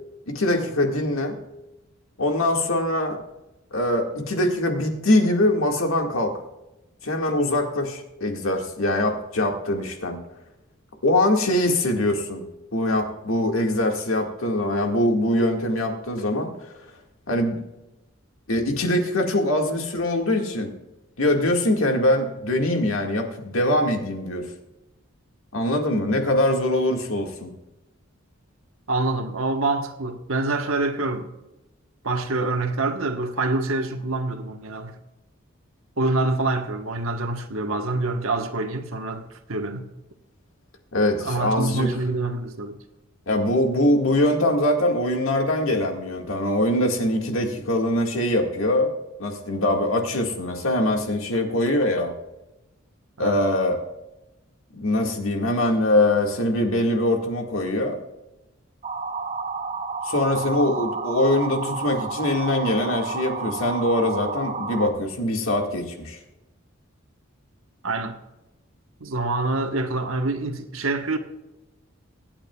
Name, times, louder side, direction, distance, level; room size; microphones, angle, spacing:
voice 1, 0.3-1.4 2.2-3.2 3.7-6.4 7.0-10.2 11.0-12.4 12.7-16.7 17.3-17.6 18.5-20.7 21.2-24.5 25.5-27.5 40.9-41.9 43.3-48.9 49.2-52.1 53.2-53.8 54.7-58.0 60.0-66.2, left 1 dB, 80° left, 2.0 m, -23 dB
voice 2, 28.9-31.3 32.0-34.9 36.0-39.9 41.2-42.8 53.2-53.4 67.8-68.2 69.0-71.2, right 2 dB, 85° right, 1.3 m, -26 dB
sound 1, 58.8-64.9, right 4 dB, 30° right, 0.7 m, -31 dB
24.0 x 8.9 x 2.4 m
head